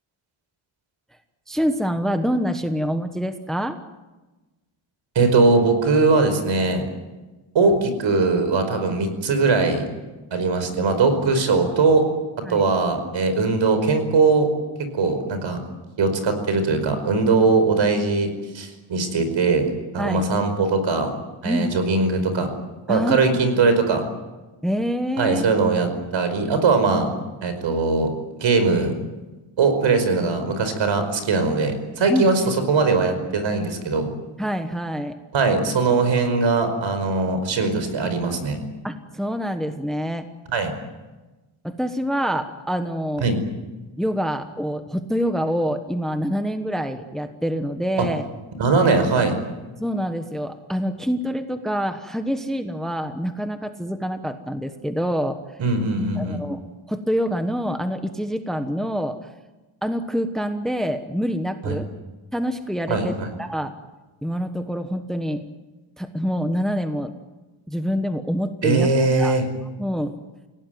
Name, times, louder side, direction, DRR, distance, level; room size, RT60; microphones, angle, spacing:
voice 1, 1.5-3.8 12.5-12.6 20.0-20.2 21.4-21.7 22.9-23.2 24.6-25.4 31.5-31.6 32.1-32.5 34.4-35.2 38.8-40.3 41.6-43.2 44.0-48.2 49.8-55.4 56.2-56.6 56.9-59.2 59.8-61.9 62.3-63.7 64.2-65.5 66.0-67.1 67.7-68.9 69.2-69.4 69.8-70.2, equal, ahead, 7 dB, 1.2 m, -26 dB
voice 2, 5.2-6.8 7.6-9.9 10.3-12.1 12.5-14.5 14.9-15.6 16.0-19.6 19.9-21.1 21.4-22.5 22.9-24.0 25.2-27.1 27.4-28.1 28.4-28.9 29.6-34.1 35.3-38.6 40.5-40.7 43.2-43.4 48.6-49.4 55.6-56.4 61.6-61.7 62.9-63.3 68.6-69.4, right 3 dB, 65° right, 8 dB, 5.3 m, -20 dB
29.0 x 17.5 x 9.4 m, 1.2 s
wide cardioid pair, 160°, 49 cm